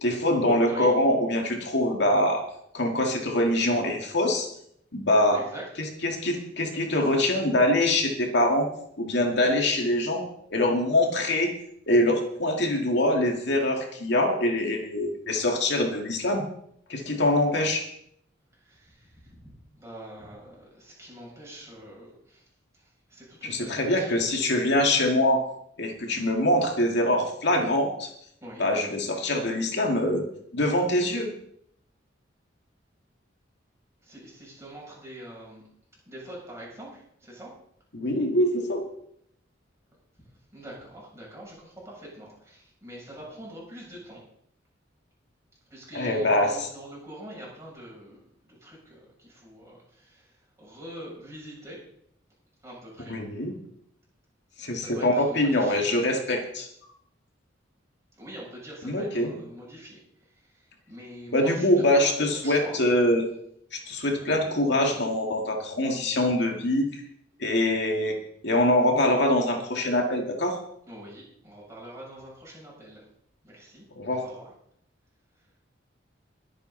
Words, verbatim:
des fautes dans le Ouais, Coran ou bien tu trouves bah, comme quoi cette religion est fausse, bah, exact. qu'est-ce qu'est-ce qui, qu'est-ce qui te retient d'aller chez tes parents ou bien d'aller chez les gens et leur montrer et leur pointer du doigt les erreurs qu'il y a et les, et les sortir de l'islam? Qu'est-ce qui t'en empêche? Bah, ce qui m'empêche, euh, c'est toute Tu une sais très bien que si tu viens chez moi et que tu me montres des erreurs flagrantes, oui. bah, je vais sortir de l'islam euh, devant tes yeux. Si, si je te montre des, euh, des fautes, par exemple, c'est ça? Oui, oui, c'est ça. D'accord, d'accord, je comprends parfaitement. Mais ça va prendre plus de temps. Puisqu'il y Eh a, ben, dans, dans le Coran, il y a plein de, de trucs euh, qu'il faut euh, revisiter à peu près. oui, c'est Ça c'est doit ton être opinion et je modifié. respecte. Oui, on peut dire que ça doit Ok. être euh, modifié. Mais Bah, moi, du coup, bah, justement, je te le souhaite, choix. euh, je te souhaite plein de courage dans, dans ta transition de vie et, et on en reparlera dans un prochain appel, d'accord? Oui, on en parlera dans un prochain appel. Merci Au et au revoir. revoir.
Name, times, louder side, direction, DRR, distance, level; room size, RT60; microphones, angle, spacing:
voice 1, 0.0-2.4 2.7-4.5 4.9-5.4 5.8-8.7 9.0-10.2 10.5-11.5 11.9-16.5 16.9-17.9 23.4-25.4 25.8-28.1 28.6-30.2 30.5-31.3 37.9-38.8 45.9-46.7 53.1-53.5 54.6-56.7 58.8-59.3 61.3-63.3 63.7-66.9 67.4-68.2 68.4-70.6 74.0-74.2, left 1 dB, 65° left, 2 dB, 2.3 m, -24 dB
voice 2, 5.3-5.6 18.5-22.4 22.7-24.2 28.4-28.7 34.0-35.6 36.1-37.5 40.5-44.2 45.7-51.8 52.6-53.2 54.7-55.9 58.2-62.8 70.9-73.1 73.4-73.9 74.2-74.5, right 1 dB, 15° right, -4 dB, 7.5 m, -44 dB
22.0 x 9.0 x 4.2 m, 0.69 s
head